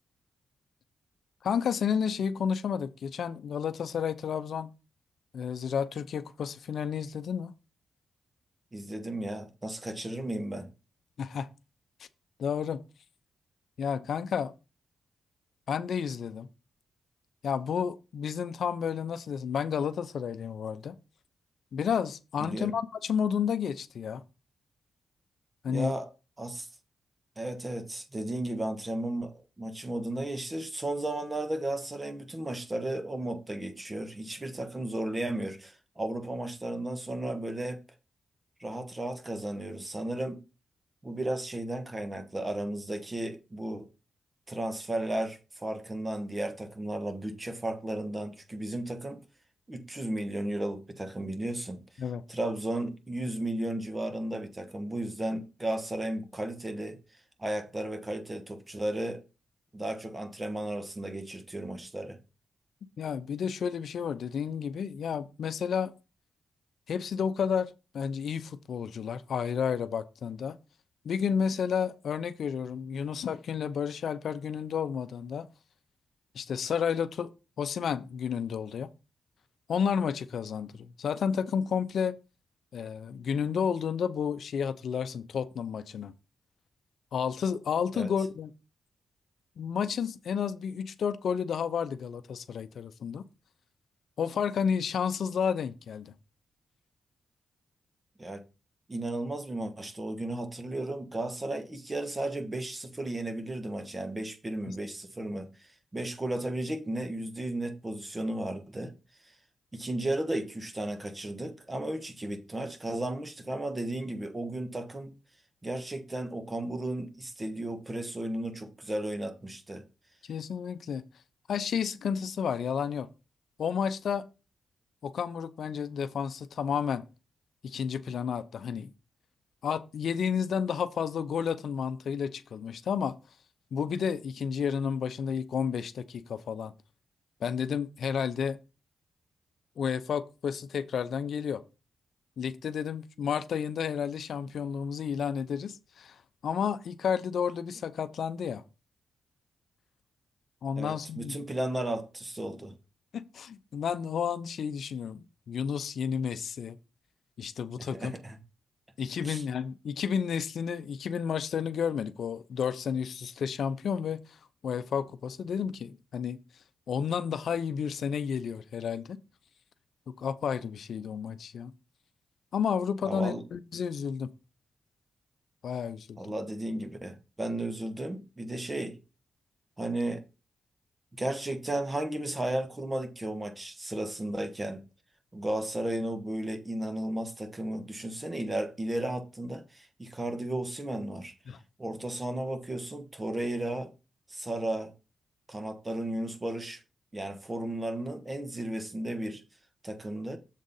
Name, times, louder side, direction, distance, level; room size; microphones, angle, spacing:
voice 1, 1.4-4.7 5.3-7.5 11.2-11.5 12.0-12.1 12.4-12.8 13.8-14.5 15.7-16.5 17.4-21.0 21.7-24.2 25.6-25.9 52.0-52.2 63.0-65.9 66.9-70.6 71.0-75.5 76.3-77.3 77.6-78.9 79.7-82.2 82.7-86.1 87.1-88.5 89.6-93.2 94.2-96.1 104.7-104.8 120.2-121.0 121.5-123.1 123.6-124.3 125.0-127.0 127.6-128.9 129.6-133.2 133.7-136.7 137.4-138.6 139.8-141.6 142.4-148.6 150.6-151.4 153.1-156.8 157.4-158.2 159.0-164.4 164.6-166.4 166.9-169.2 170.2-171.7 172.5-174.3 175.6-176.2 191.5-191.6, left 7 dB, 75° left, 0.5 m, -31 dB
voice 2, 8.7-10.7 22.4-22.7 25.7-26.1 26.4-26.7 27.4-37.8 38.6-40.4 41.0-43.9 44.5-49.2 49.7-51.8 52.3-57.0 57.4-59.2 59.7-62.2 87.9-88.1 98.2-98.4 98.9-108.9 109.2-109.3 109.7-115.1 115.6-119.8 150.8-152.7 157.8-158.4 159.2-159.4 173.0-173.4 176.2-179.0 179.8-180.2 181.1-184.8 185.3-191.3 191.8-193.9 194.3-194.9 195.5-196.8 197.1-199.4 199.8-200.4, right 1 dB, 25° right, 1.4 m, -34 dB
7.3 x 3.9 x 5.4 m
cardioid pair, 70°, 0 cm